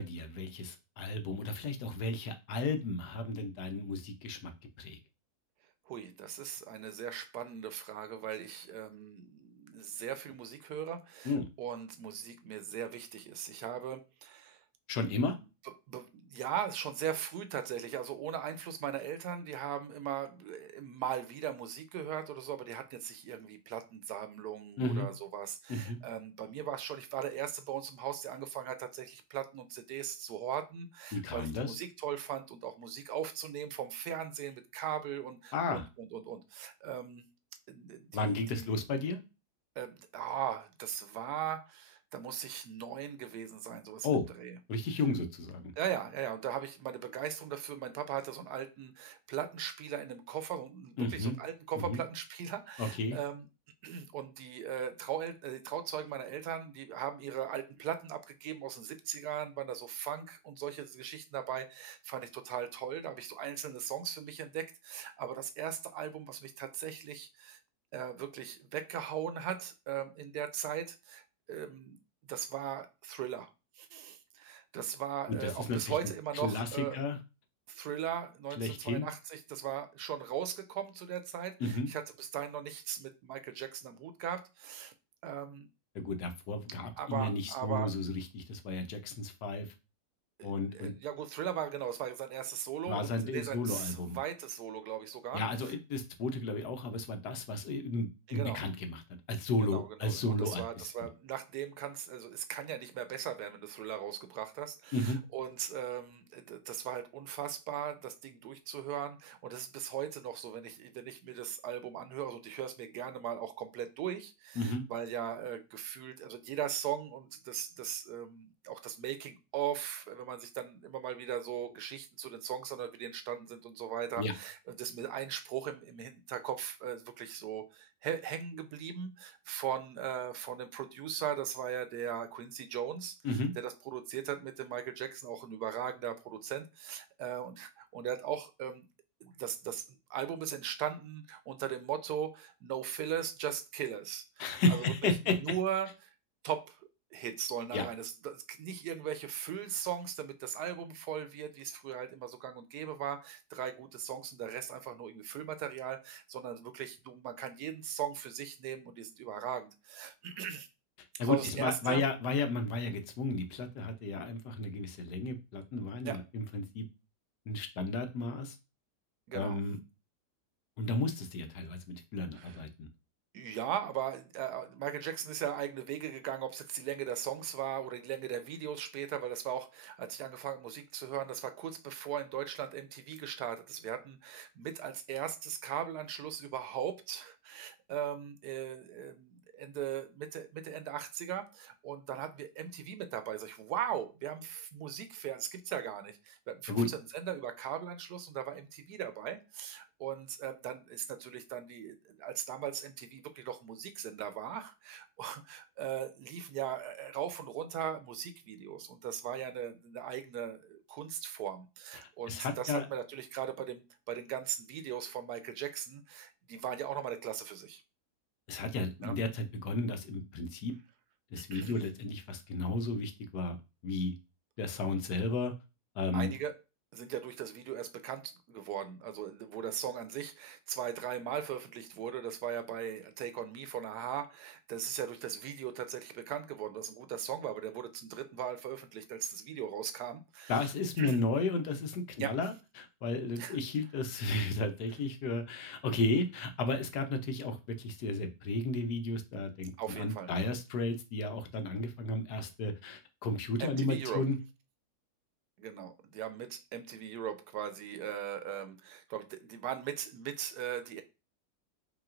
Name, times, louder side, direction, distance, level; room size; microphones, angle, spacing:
voice 1, 0.0-4.5 4.8-5.0 11.2-11.5 14.9-15.4 24.8-25.1 25.7-26.0 31.1-31.7 35.5-35.9 38.1-39.2 44.0-44.3 44.7-45.7 51.0-51.4 51.8-52.0 52.8-53.2 75.3-76.0 76.4-76.7 76.9-77.2 78.6-79.1 81.6-81.9 85.9-89.7 90.4-90.9 92.9-94.2 95.3-99.0 99.3-100.9 104.9-105.2 114.6-114.9 124.2-124.3 133.2-133.5 144.4-145.4 147.7-147.9 161.2-166.9 167.5-168.6 169.3-169.8 170.8-172.9 196.7-196.9 212.0-212.9 218.5-220.7 221.3-223.6 223.8-224.1 224.6-225.5 226.0-226.3 240.5-254.4, left 2 dB, 80° left, 1.2 m, -33 dB
voice 2, 5.9-14.6 15.9-37.3 37.7-38.7 39.8-44.6 45.8-53.5 53.8-67.6 67.9-72.0 72.3-73.5 73.8-77.0 77.7-84.9 85.2-85.7 87.0-87.9 90.4-95.7 98.3-98.6 99.6-138.9 139.2-144.9 145.3-146.1 146.4-146.8 147.1-160.7 161.2-162.0 166.0-166.2 169.3-169.6 172.3-172.6 173.3-217.8 219.0-219.1 221.5-221.8 226.1-226.5 226.9-240.7 241.0-241.2 242.2-242.4 243.4-243.6 249.8-250.3 253.3-254.2 255.6-261.0, right 10 dB, 75° right, 1.1 m, -39 dB
5.0 x 2.8 x 2.5 m
omnidirectional pair, 1.8 m